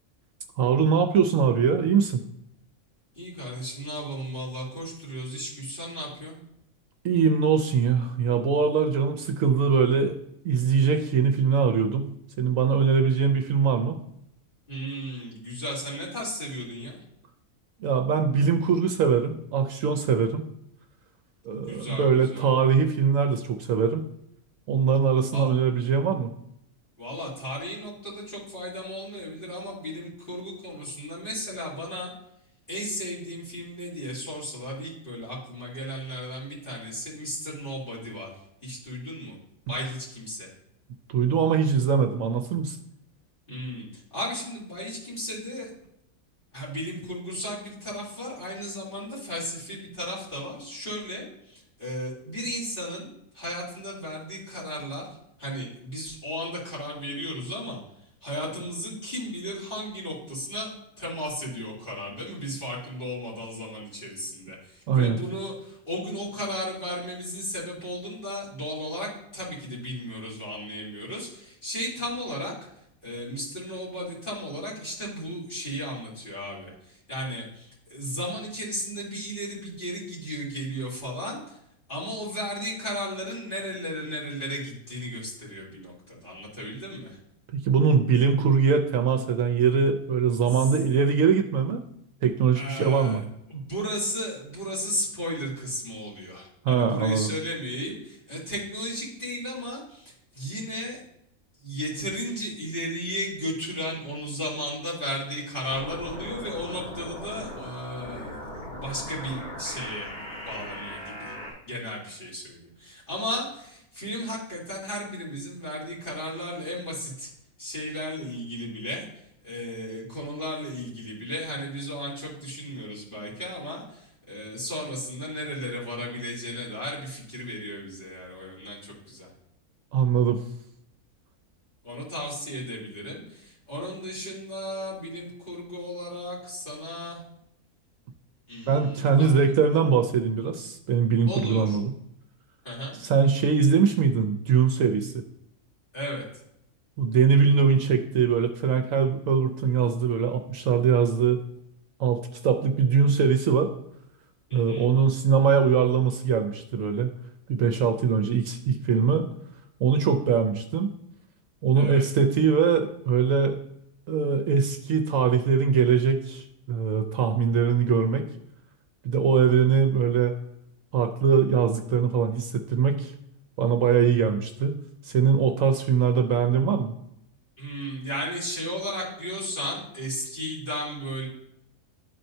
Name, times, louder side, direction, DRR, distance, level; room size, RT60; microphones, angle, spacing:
voice 1, 0.6-2.2 7.0-10.2 10.4-12.1 12.4-14.0 17.8-20.4 21.4-24.0 24.7-26.3 41.1-42.8 64.9-65.2 87.5-91.8 92.2-93.2 96.6-97.3 129.9-130.4 138.7-141.9 143.0-145.2 147.0-151.4 152.0-153.7 154.5-157.1 157.5-159.3 159.8-160.9 161.6-163.6 164.1-168.3 169.0-170.3 170.9-173.1 173.6-176.9, right 6 dB, 70° right, 5 dB, 0.9 m, -22 dB
voice 2, 3.1-6.4 14.7-17.0 21.7-22.5 25.3-25.5 27.0-32.1 32.7-38.3 38.6-39.4 39.7-40.5 43.5-45.7 46.5-53.1 53.3-55.1 55.4-57.8 58.2-72.6 73.0-81.6 81.9-87.2 90.4-90.7 92.5-93.2 93.5-101.0 101.6-108.4 108.7-110.1 110.4-111.4 111.6-117.3 117.6-129.3 131.8-137.2 138.5-139.5 141.3-141.8 142.6-143.0 145.9-146.2 154.5-154.9 161.7-162.0 177.6-181.3, equal, 35° left, -5 dB, 3.1 m, -35 dB
sound 1, 105.7-111.5, left 1 dB, 75° left, 3.2 m, -38 dB
12.0 x 4.4 x 2.7 m, 0.77 s
omnidirectional pair, 1.5 m